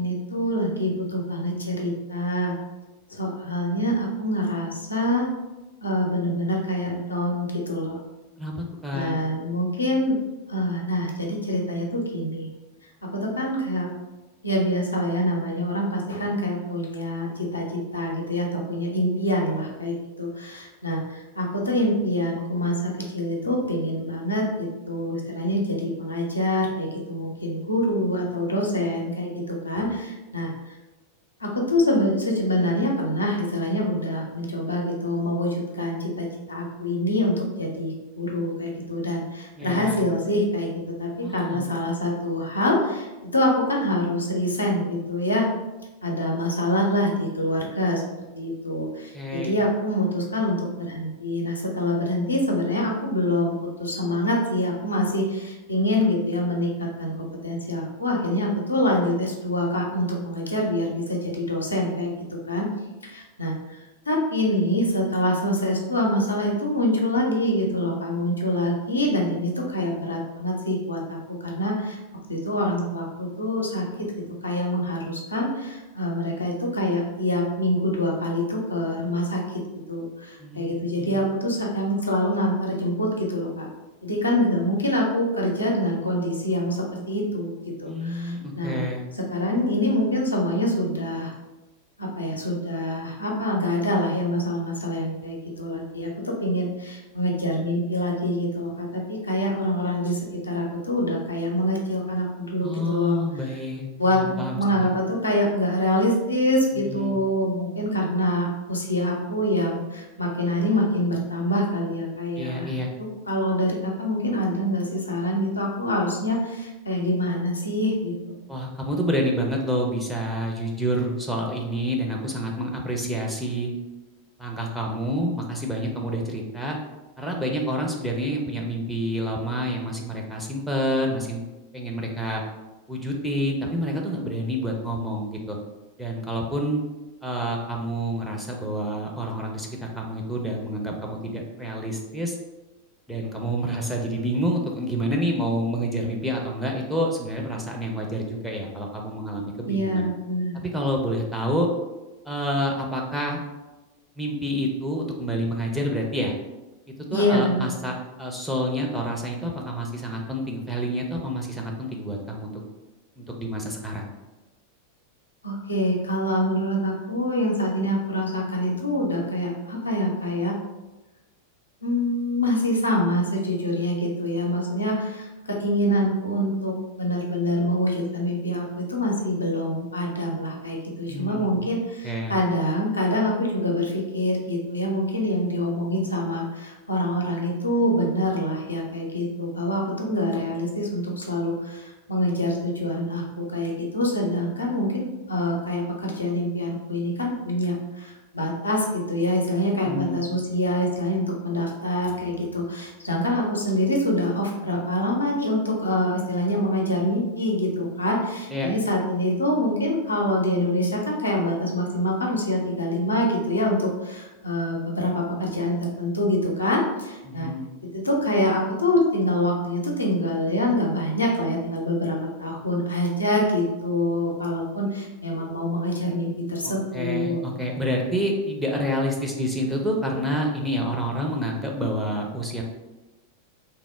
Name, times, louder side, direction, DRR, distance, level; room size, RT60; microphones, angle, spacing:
voice 1, 0.0-2.6 3.1-5.3 5.8-8.0 8.9-10.2 10.5-12.5 13.1-13.9 14.4-30.5 31.4-40.7 41.0-43.1 43.3-45.5 46.0-48.0 48.3-57.1 57.4-62.1 62.5-62.7 63.0-63.5 64.1-72.0 72.3-73.8 74.4-79.6 79.9-83.7 84.0-87.5 87.8-88.9 89.3-91.3 92.0-103.2 104.0-112.7 113.3-118.3 149.6-150.6 157.1-157.7 165.4-170.5 171.8-217.5 217.9-227.4, left 1 dB, 80° left, -1 dB, 0.5 m, -25 dB
voice 2, 8.4-9.2 39.6-40.0 41.2-41.7 49.1-49.6 80.4-81.2 87.8-89.0 102.6-104.9 106.7-107.2 112.4-112.9 118.5-123.7 124.4-126.8 127.2-131.4 131.7-132.4 132.9-135.6 136.0-136.8 137.2-142.3 143.1-150.1 150.5-151.7 152.3-153.4 154.2-156.3 157.1-162.6 163.2-164.1 181.1-181.6 182.0-182.4 199.8-200.2 208.5-208.7 217.2-217.7 226.6-232.6, equal, ahead, -1 dB, 0.5 m, -28 dB
2.8 x 2.0 x 3.4 m, 1.1 s
figure-of-eight pair, 90°, 0 cm